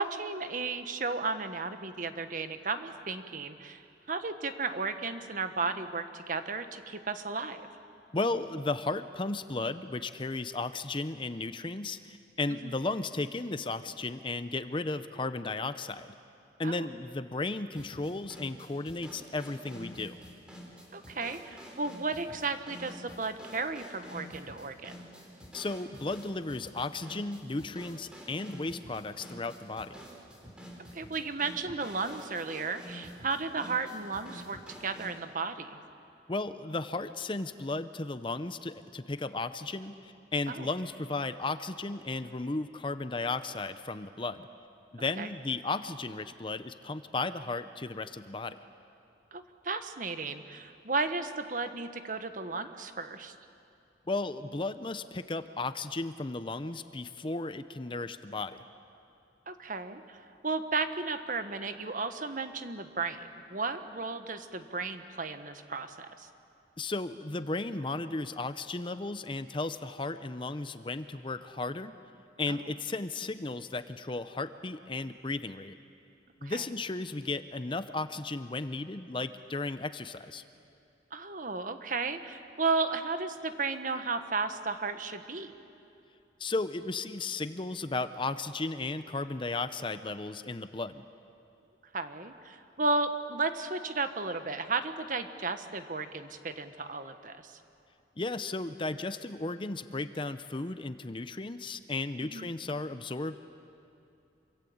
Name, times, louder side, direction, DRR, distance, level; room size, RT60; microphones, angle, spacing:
voice 1, 0.0-3.8 4.1-7.6 12.6-12.8 16.6-16.8 20.9-25.1 30.9-35.8 40.5-40.7 45.2-45.3 49.3-53.3 59.5-66.3 72.5-72.7 76.4-76.6 81.1-85.5 91.9-97.6 102.2-102.5, right 3 dB, 45° right, 9 dB, 1.4 m, -34 dB
voice 2, 8.1-16.1 16.6-20.2 25.5-30.0 36.3-44.5 44.9-48.6 54.1-58.6 66.8-71.9 72.4-75.8 76.4-80.4 86.4-91.0 98.2-103.4, left 3 dB, 30° left, 12 dB, 0.7 m, -35 dB
sound 1, 17.8-35.2, equal, 5° right, 3.9 m, -48 dB
27.0 x 23.5 x 8.7 m, 2.7 s
head